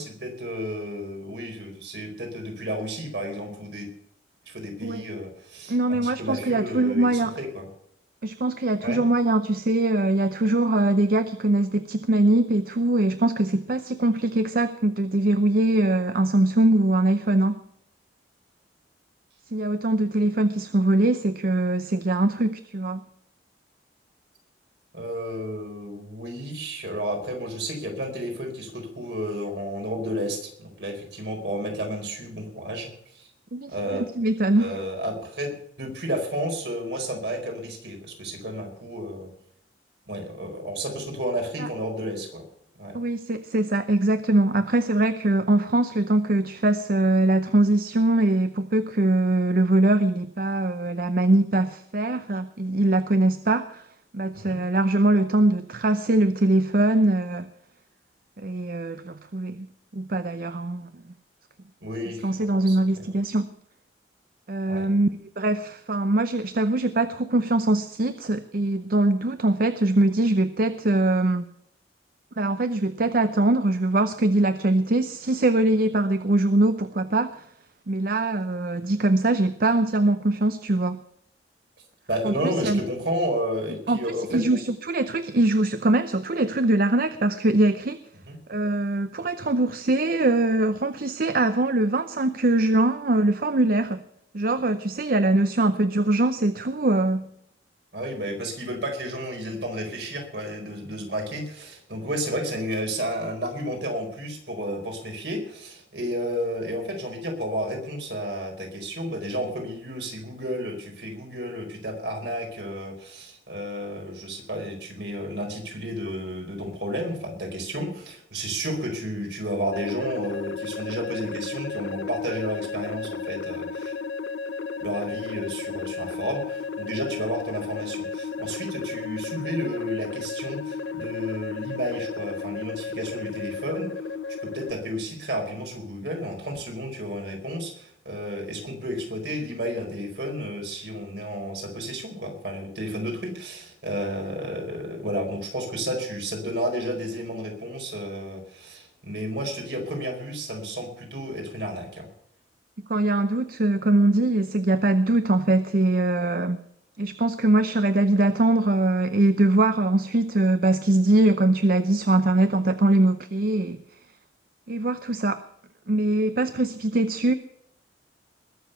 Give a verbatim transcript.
c'est peut-être, euh, oui, je- c'est peut-être depuis la Russie, par exemple, ou des, tu vois, des pays Oui. euh, Non, un mais petit moi, je peu pense qu'il y a mafieux, toujours euh, moyen. excentrés, quoi. Je pense qu'il y a toujours Ouais, moyen, tu sais, euh, il y a toujours euh, des gars qui connaissent des petites manips et tout, et je pense que c'est pas si compliqué que ça de déverrouiller euh, un Samsung ou un iPhone, hein. S'il y a autant de téléphones qui se font voler, c'est que c'est qu'il y a un truc, tu vois. Euh, oui. Alors après, bon, je sais qu'il y a plein de téléphones qui se retrouvent euh, en, en Europe de l'Est. Donc là, effectivement, pour remettre la main dessus, bon courage. Oui, Euh, tu m'étonnes. euh, Après, depuis la France, euh, moi, ça me paraît comme risqué, parce que c'est quand même un coup. euh, ouais, euh, alors ça peut se retrouver en Afrique, en Europe de l'Est, quoi. Ouais. Oui, c'est c'est ça, exactement. Après, c'est vrai qu'en France, le temps que tu fasses euh, la transition et pour peu que le voleur il n'ait pas euh, la manip à faire, il ne la connaisse pas, bah, tu Mhm. as largement le temps de tracer le téléphone euh, et euh, de le retrouver. Ou pas d'ailleurs, hein, parce qu'il faut se Oui, lancer dans bon, une c'est. investigation. Euh, Ouais. mais bref, enfin, moi j'ai- je t'avoue, j'ai pas trop confiance en ce site et dans le doute, en fait, je me dis, je vais peut-être euh, bah, en fait, je vais peut-être attendre, je vais voir ce que dit l'actualité. Si c'est relayé par des gros journaux, pourquoi pas. Mais là, euh, dit comme ça, j'ai pas entièrement confiance, tu vois. Bah, En non, non, plus, mais il y je a- te comprends. Euh, et en puis, euh, en plus, il fait, joue bon. sur tous les trucs, il joue sur- quand même sur tous les trucs de l'arnaque parce qu'il y a écrit Mhm. euh, pour être remboursé, euh, remplissez avant le vingt-cinq juin euh, le formulaire. Genre, euh, tu sais, il y a la notion un peu d'urgence et tout. euh. Ah oui, bah, parce qu'ils veulent pas que les gens ils aient le temps de réfléchir, quoi, et de, de se braquer. Donc ouais, c'est vrai que c'est une- c'est un argumentaire en plus pour, euh, pour se méfier. Et, euh, et en fait, j'ai envie de dire, pour avoir réponse à ta question, bah déjà en premier lieu, c'est Google. Tu fais Google, tu tapes arnaque, euh, euh, je sais pas, et tu mets euh, l'intitulé de, de ton problème, enfin de ta question. C'est sûr que tu, tu vas avoir des gens euh, qui se sont déjà posé des questions, qui ont partagé leur expérience en fait. Euh, leur avis euh, sur, sur un forum. Donc déjà, tu vas avoir ton information. Ensuite, tu soulevais le- la question de l'image, quoi, enfin l'identification du téléphone. Tu peux peut-être taper aussi très rapidement sur Google. En trente secondes, tu auras une réponse. Euh, est-ce qu'on peut exploiter l'email d'un téléphone euh, si on est en sa possession, quoi, enfin le téléphone d'autrui. Euh, voilà, donc je pense que ça, tu, ça te donnera déjà des éléments de réponse. Euh, mais moi, je te dis, à première vue, ça me semble plutôt être une arnaque, hein. Et quand il y a un doute, euh, comme on dit, c'est qu'il n'y a pas de doute en fait. Et, euh, et je pense que moi, je serais d'avis d'attendre euh, et de voir euh, ensuite euh, bah, ce qui se dit, euh, comme tu l'as dit, sur Internet en tapant les mots-clés et, et voir tout ça. Mais pas se précipiter dessus.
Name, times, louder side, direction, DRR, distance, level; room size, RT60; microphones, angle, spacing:
voice 1, 0.0-3.9 4.5-7.7 8.8-9.0 24.9-33.3 33.7-34.1 34.6-35.5 35.8-39.3 40.1-42.4 42.7-43.0 54.3-54.6 61.8-63.1 64.7-64.9 82.1-84.6 88.3-88.4 97.9-124.0 124.8-134.0 134.4-152.1, equal, 70° right, 3 dB, 4.5 m, -32 dB
voice 2, 5.7-7.3 8.2-17.6 19.5-23.0 33.5-34.7 41.6-41.7 42.9-53.8 54.1-57.5 58.4-59.7 59.9-61.0 62.2-63.5 64.5-71.5 72.4-77.4 77.9-81.0 82.2-82.8 83.9-84.0 84.3-88.0 88.5-94.0 94.3-97.3 152.9-156.6 157.0-163.8 164.7-165.4 165.9-167.3, right 2 dB, 55° right, 11 dB, 0.7 m, -22 dB
sound 1, 119.7-134.7, left 5 dB, 80° left, 0.8 m, -33 dB
21.0 x 7.0 x 6.7 m, 0.69 s
head